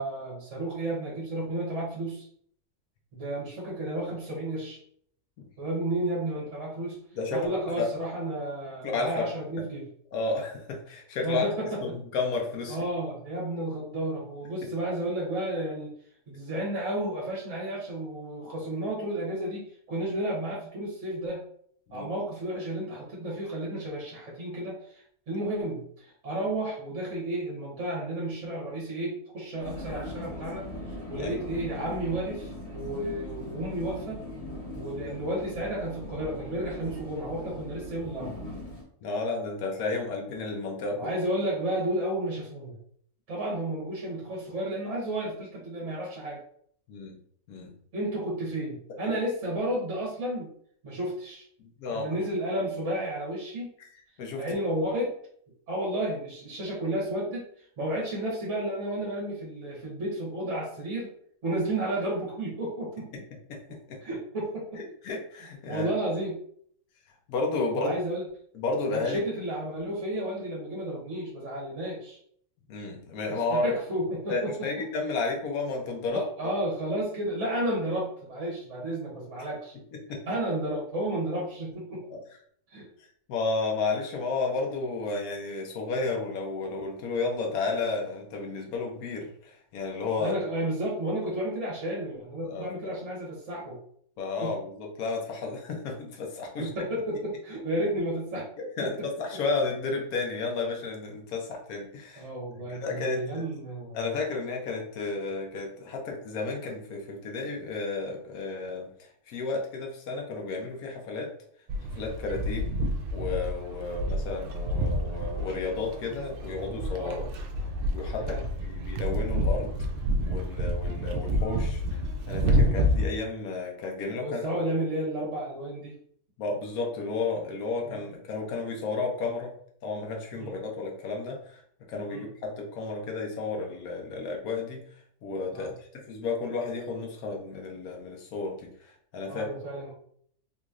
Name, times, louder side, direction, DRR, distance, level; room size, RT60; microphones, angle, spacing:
voice 1, 0.0-2.2 3.1-4.8 5.6-7.0 7.3-9.9 11.2-12.0 12.7-15.9 16.3-21.4 21.9-30.7 31.1-34.2 34.7-38.4 40.9-42.8 43.3-46.4 47.9-50.5 50.8-51.4 51.9-53.7 54.4-55.1 55.7-61.1 61.4-63.2 64.0-64.8 65.6-66.4 67.7-68.2 68.9-72.2 73.3-74.7 76.1-79.7 80.2-82.1 82.7-82.9 90.2-93.8 94.4-94.5 96.6-98.5 98.8-99.1 102.1-104.1 116.9-117.3 118.2-118.4 124.1-126.0 127.8-128.0 130.3-130.6 132.1-132.3 135.5-135.7 139.3-139.9, right 1 dB, 55° right, -5 dB, 1.4 m, -32 dB
voice 2, 7.1-7.5 7.8-7.9 8.9-9.3 10.1-11.5 11.8-12.8 21.9-22.1 31.2-31.4 39.0-41.1 46.9-47.1 47.5-47.7 51.6-52.0 54.2-54.4 63.5-64.0 64.8-65.9 67.3-67.9 68.5-69.2 72.7-73.6 74.3-76.5 80.1-80.2 82.1-82.2 83.3-90.3 92.4-93.0 94.2-96.7 98.8-102.3 102.7-103.4 103.9-111.3 111.9-112.7 113.1-117.1 117.9-118.3 118.6-119.7 120.3-122.0 122.3-124.5 126.4-129.5 129.8-131.6 131.9-134.8 135.2-139.5, left 3 dB, 85° left, 1 dB, 1.2 m, -32 dB
Vehicle, 29.6-38.8, left 1 dB, 50° left, 1.7 m, -40 dB
sound 1, 111.7-123.1, equal, 80° right, 0.5 m, -29 dB
3.8 x 3.0 x 2.4 m, 0.62 s
omnidirectional pair, 1.5 m